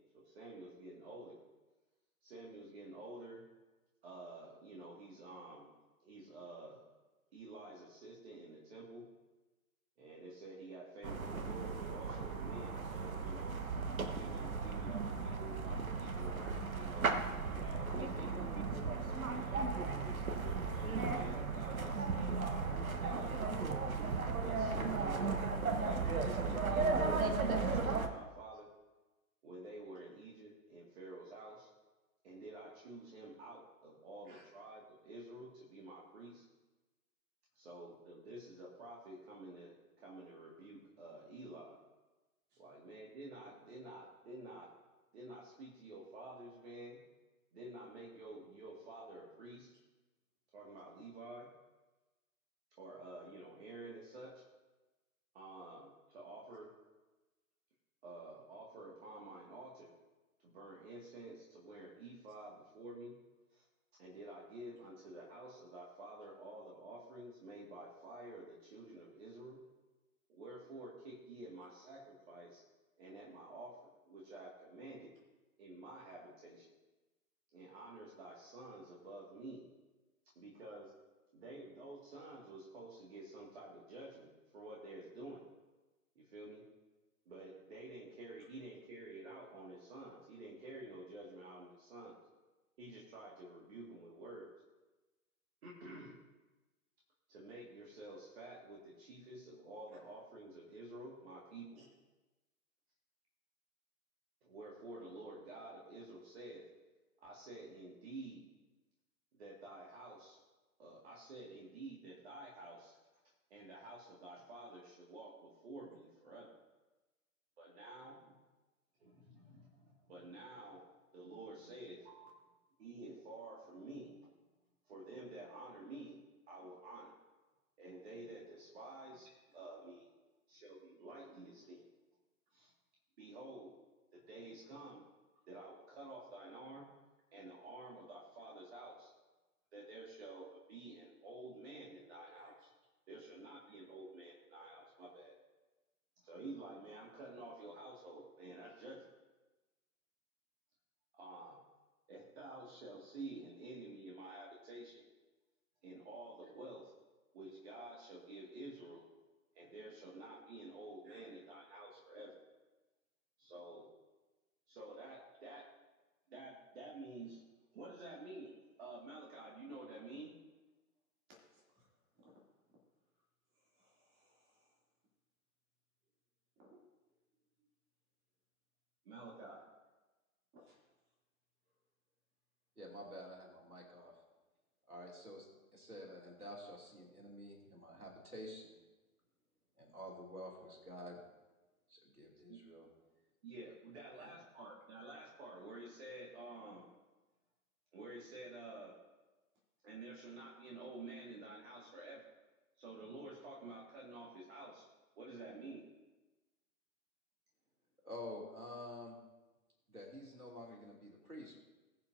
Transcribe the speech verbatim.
So Samuel's getting older. Samuel's getting older. Uh, you know, he's um he's uh Eli's assistant in the temple, and it said he got favor with the Lord, but also with men. So, you know, even even other people, you know, Father, when they were in Egypt in Pharaoh's house, and did I choose him out of all the tribes of Israel to be my priest? So the, this is a prophet coming to coming to rebuke uh, Eli. Like, man, didn't I didn't I didn't I didn't I speak to your fathers, man? Didn't I make your your father a priest? Talking about Levi or uh, you know, Aaron and such, um, to offer uh offer upon mine altar, to burn incense, to wear an ephod before me. And did I give unto the house of thy father all the offerings made by fire of the children of Israel? Wherefore kick ye at my sacrifice and at my offering, which I have commanded in my habitation, and honors thy sons above me? Because they those sons was supposed to get some type of judgment for what they was doing. You feel me? But they didn't carry, he didn't carry it out on his sons. He didn't carry no judgment out on his sons. He just tried to rebuke them with words. To make yourselves fat with the chiefest of all the offerings of Israel, my people. Wherefore the Lord God of Israel saith, I said indeed that thy house, uh, I said indeed that thy house and the house of thy father should walk before me forever. But now, but now the Lord saith, be it far from me, for them that honor me I will honor, and they that despise uh, me shall be lightly esteemed. Behold, the days come that I will cut off thine arm and the arm of thy father's house, that there shall be an old man in thine house. There shall not be an old man in thy house. My bad. So he's like, man, I'm cutting off your household, man. That's judgment. Um, and thou shalt see an enemy in my habitation, in all the wealth which God shall give Israel, and there shall not be an old man in thine house forever. So, so that that that that means, what does that mean? Uh, Malachi, do you know what that means? Malachi. Yeah, my bad. I had my mic off. All right, so it's, it said, uh, and thou shalt see an enemy in my habitation, and all the wealth which God shall give Israel. Yeah, that last part, that last part where he said, um, where he said, uh, and there shall not be an old man in thine house forever. So the Lord's talking about cutting off his house. What does that mean? Oh, um, that he's no longer going to be the priest.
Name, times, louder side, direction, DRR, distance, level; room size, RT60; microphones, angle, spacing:
voice 1, 0.1-1.4 2.2-3.4 4.0-5.7 6.0-6.8 7.3-9.1 10.0-13.5 14.1-18.7 19.1-19.3 20.2-22.7 23.0-23.7 24.4-25.4 25.7-28.7 29.4-31.7 32.2-36.5 37.6-39.7 40.0-41.7 42.6-44.7 45.1-47.0 47.5-49.7 50.5-51.5 52.8-54.4 55.3-56.7 58.0-59.9 60.4-63.1 63.5-63.6 64.0-69.6 70.3-72.6 73.0-73.7 74.0-75.1 75.6-76.7 77.5-79.6 80.4-80.9 81.3-85.4 86.2-86.6 87.3-92.2 92.8-94.5 95.6-96.2 97.3-101.9 104.4-106.6 107.2-108.4 109.3-110.4 110.8-113.0 113.5-116.5 117.6-118.3 119.0-120.9 121.1-122.3 122.8-124.1 124.9-126.2 126.5-127.1 127.8-129.3 129.5-130.1 130.5-131.8 132.5-132.7 133.2-133.7 134.1-135.0 135.5-136.8 137.3-139.1 139.7-142.7 143.1-145.4 146.2-149.0 151.2-151.6 152.1-155.0 155.8-156.9 157.3-159.0 159.5-162.4 163.4-163.9 164.7-165.6 166.3-167.4 167.7-170.3 179.1-179.6 192.5-192.6 193.4-196.9 197.9-198.9 199.8-202.3 202.8-204.8 205.2-205.8, right 2 dB, 45° right, -3 dB, 2.2 m, -51 dB
sound 1, 11.0-28.1, right 4 dB, 70° right, 1.2 m, -36 dB
voice 2, 171.3-171.9 172.2-172.3 173.6-174.7 176.6-176.8 180.5-180.8, right 1 dB, 20° right, -3 dB, 3.0 m, -66 dB
voice 3, 182.8-184.1 184.9-185.5 185.7-188.8 189.8-191.2 191.9-192.9 194.2-194.3 208.0-209.2 209.9-211.6, left 1 dB, 90° right, -2 dB, 3.0 m, -50 dB
20.5 x 7.2 x 2.7 m, 1.1 s
figure-of-eight pair, 120°, 43 cm